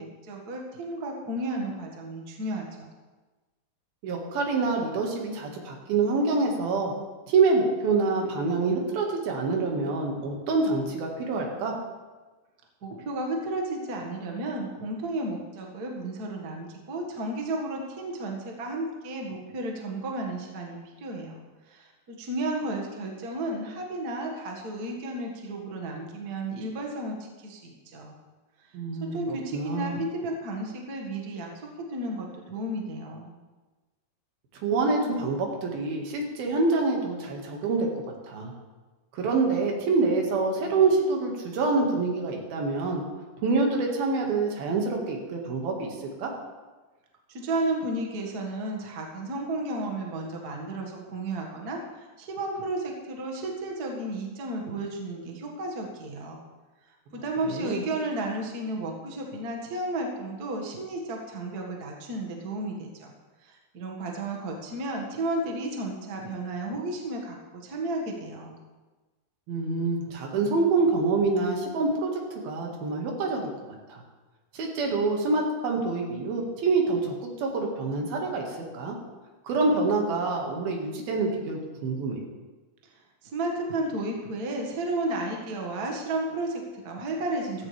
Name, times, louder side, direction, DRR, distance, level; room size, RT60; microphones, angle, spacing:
voice 1, 0.0-2.9 12.8-28.1 29.0-31.5 31.8-33.3 47.3-56.4 57.1-63.1 63.4-68.6 82.8-87.7, right 2 dB, 40° right, 0 dB, 1.5 m, -33 dB
voice 2, 4.0-6.9 7.3-11.7 28.7-30.0 34.6-37.9 38.3-38.5 39.1-43.0 43.4-46.3 57.6-57.8 69.5-74.0 74.5-79.0 79.5-82.2, right 3 dB, 80° right, 1 dB, 3.7 m, -26 dB
15.0 x 14.5 x 3.4 m, 1.3 s
omnidirectional pair, 4.3 m